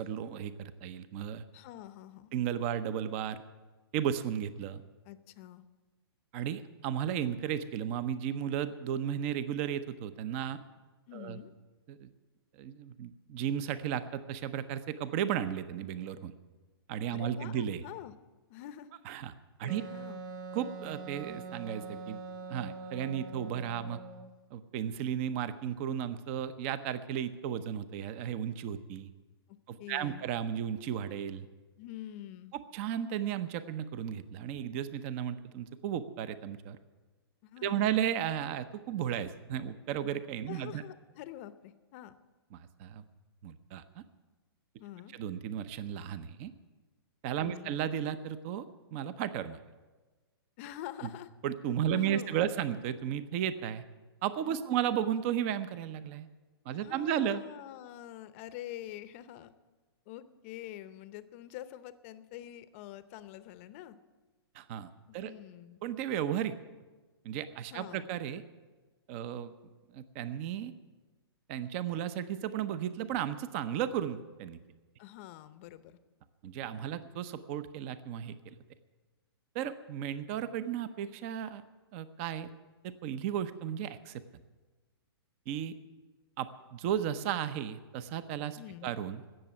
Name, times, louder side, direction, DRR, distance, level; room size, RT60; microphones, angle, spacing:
voice 1, 0.0-1.4 2.3-3.4 3.9-4.8 6.3-10.6 11.1-11.4 11.9-12.1 12.5-16.3 16.9-17.8 19.1-19.3 19.6-19.8 20.5-22.2 22.5-24.0 24.5-29.1 29.7-31.5 32.5-36.8 37.6-40.8 42.5-43.0 43.4-44.0 45.2-46.5 47.2-48.7 48.9-49.6 51.4-53.8 54.2-56.3 56.6-57.4 64.5-65.3 65.8-66.6 67.2-68.4 69.1-69.5 69.9-70.7 71.5-74.6 76.4-78.5 79.5-81.6 81.9-82.5 83.0-84.2 85.5-85.7 86.4-89.2, right 9 dB, 30° right, 13 dB, 0.7 m, -34 dB
voice 2, 1.5-2.3 5.0-5.6 11.1-11.5 17.1-18.1 18.5-18.9 19.6-20.2 29.8-30.2 31.8-32.5 37.4-37.9 40.5-42.2 44.8-45.1 47.4-47.7 50.6-51.3 51.9-52.4 54.4-54.9 56.7-59.5 60.1-64.0 65.1-65.8 67.7-68.1 75.0-76.0 88.6-88.9, left 13 dB, 35° left, 13 dB, 0.7 m, -46 dB
Wind instrument woodwind instrument, 19.7-24.3, right 4 dB, 50° right, 1.5 m, -43 dB
16.5 x 6.9 x 9.6 m, 1.3 s
hypercardioid pair, 155°, 13 cm